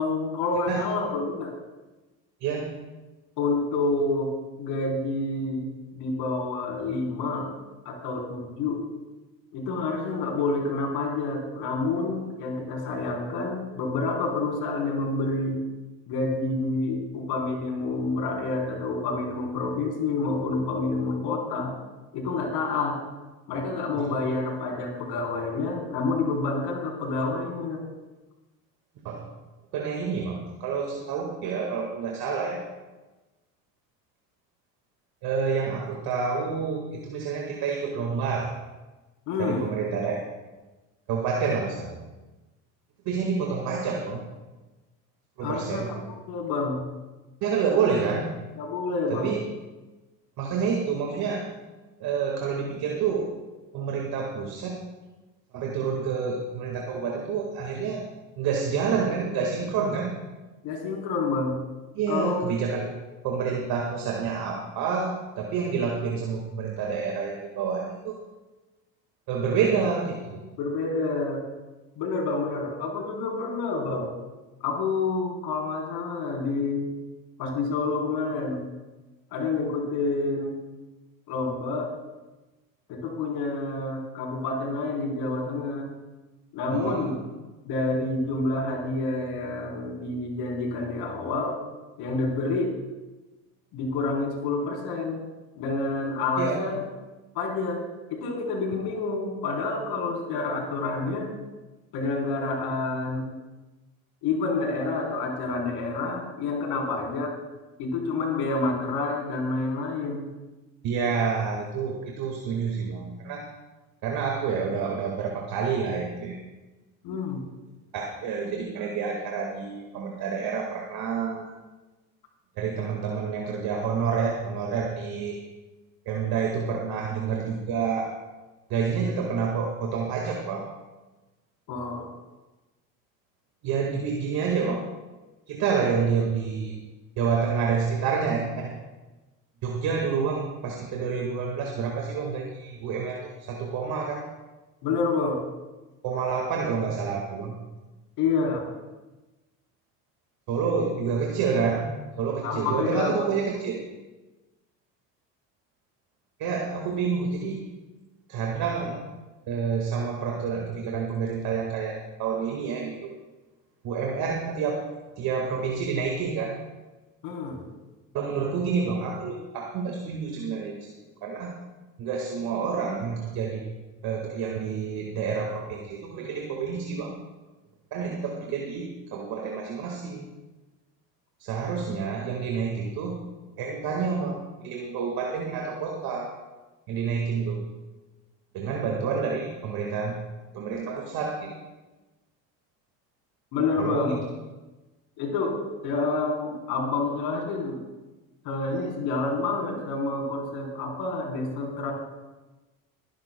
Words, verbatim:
Kalau boleh tahu apa Luna? Ya, Untuk gaji di bawah lima atau tujuh itu harusnya nggak boleh kena pajak. Namun yang kita sayangkan beberapa perusahaan yang memberi gaji upah minimum rakyat atau upah minimum provinsi maupun upah minimum kota itu nggak taat. Mereka nggak mau bayar pajak pegawainya, namun dibebankan ke pegawainya. bukannya ini bang. Kalau setahu ya, kalau nggak salah ya, eh, yang aku tahu itu misalnya kita ikut lomba dari Hmm, pemerintah daerah, kabupaten lah misalnya, itu biasanya dipotong pajak bang, sepuluh harusnya persen. nggak boleh bang, Ya kan nggak boleh kan? nggak boleh bang. Tapi makanya itu maksudnya, eh, kalau dipikir tuh pemerintah pusat sampai turun ke pemerintah kabupaten tuh akhirnya nggak sejalan kan, nggak sinkron kan? Ya sinkron bang. Iya, Kalau kebijakan pemerintah pusatnya apa, tapi yang dilakukan sama pemerintah daerah yang di bawahnya itu eh, berbeda gitu. berbeda, bener bang bener. Aku juga pernah bang. Aku kalau nggak salah di pas di Solo kemarin ada ngikutin lomba itu punya kabupaten lain di Jawa Tengah. Namun Heeh. dari jumlah hadiah yang dijanjikan di awal yang diberi dikurangi sepuluh persen dengan alasan Iya, pajak. Itu yang kita bikin bingung. Padahal kalau secara aturannya penyelenggaraan event daerah atau acara daerah yang kena pajak itu cuman bea materai dan lain-lain. iya itu itu setuju sih bang. Karena karena aku ya udah udah berapa kali lah itu ya. Hmm, Ah, eh, jadi panitia acara di pemerintah daerah pernah, dari teman-teman yang kerja honor ya honorer di Pemda itu pernah dengar juga gajinya tetap kena po- potong pajak bang. oh, Ya dibikinnya aja bang, kita lah yang di, di Jawa Tengah dan sekitarnya ya. Eh, Jogja dulu bang pas kita dua ribu delapan belas berapa sih bang gaji U M R tuh satu koma kan, bener bang. koma delapan kalau nggak salah aku bang. Iya, Solo juga kecil kan, Solo kecil, sama Jawa Tengah tuh ya. pokoknya kecil. Kayak aku bingung jadi kadang, eh, sama peraturan kebijakan pemerintah yang kayak tahun ini ya gitu, U M R tiap tiap provinsi dinaikin kan. Hmm, Kalau menurutku gini bang, aku aku nggak setuju sebenarnya di situ. Karena nggak semua orang yang kerja di eh, yang di daerah provinsi itu kerja di provinsi bang, kan dia tetap kerja di kabupaten masing-masing. Seharusnya yang dinaikin itu M K-nya bang, minimum kabupaten atau kota yang dinaikin tuh dengan bantuan dari pemerintah pemerintah pusat gitu. bener Kalau bang. gitu, Itu yang abang jelasin soalnya sejalan banget sama konsep apa desa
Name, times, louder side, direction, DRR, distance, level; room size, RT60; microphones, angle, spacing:
voice 1, 0.0-1.5 3.4-4.3 4.6-7.5 7.9-8.8 9.5-15.6 16.1-21.7 22.1-23.0 23.5-27.8 39.3-39.7 45.4-46.0 46.3-46.8 48.6-49.4 60.6-61.6 62.1-62.4 62.7-62.8 70.6-71.4 72.0-74.1 74.6-76.9 77.4-78.6 79.3-80.6 81.3-81.9 82.9-85.9 86.5-87.1 87.6-91.6 92.0-92.7 93.7-95.2 95.6-96.8 97.3-97.8 98.1-101.3 101.9-103.3 104.2-107.3 107.8-110.3 117.0-117.4 131.7-132.1 144.8-145.4 148.2-148.7 152.4-153.3 167.2-167.6 193.5-194.2 195.2-195.6 195.8-197.8 198.4-201.9, left 3 dB, 70° left, 0 dB, 4.0 m, -28 dB
voice 2, 2.4-2.7 24.0-24.2 29.0-29.3 29.7-32.6 35.2-38.5 39.4-40.2 41.1-42.0 43.1-44.2 45.4-45.9 47.4-48.3 49.1-49.4 50.4-51.5 52.0-53.3 53.7-54.8 55.5-58.1 58.4-60.1 61.9-62.9 63.2-68.2 69.3-70.5 86.7-87.1 96.4-96.7 110.8-113.5 114.0-116.4 117.9-121.5 122.6-125.4 126.1-128.1 128.7-130.6 133.6-134.8 135.5-136.8 137.2-138.7 139.6-144.3 146.0-147.6 150.5-153.8 156.4-157.6 158.3-159.0 159.5-163.1 163.8-164.9 165.2-166.5 168.1-170.9 171.2-171.5 172.0-173.6 174.0-177.2 177.9-180.3 181.4-183.2 183.6-186.3 186.9-187.7 188.5-190.2 190.5-191.5 193.8-194.2, right 6 dB, 60° right, 0 dB, 1.9 m, -28 dB
23.5 x 11.5 x 2.3 m, 1.1 s
hypercardioid pair, 70°, 40 cm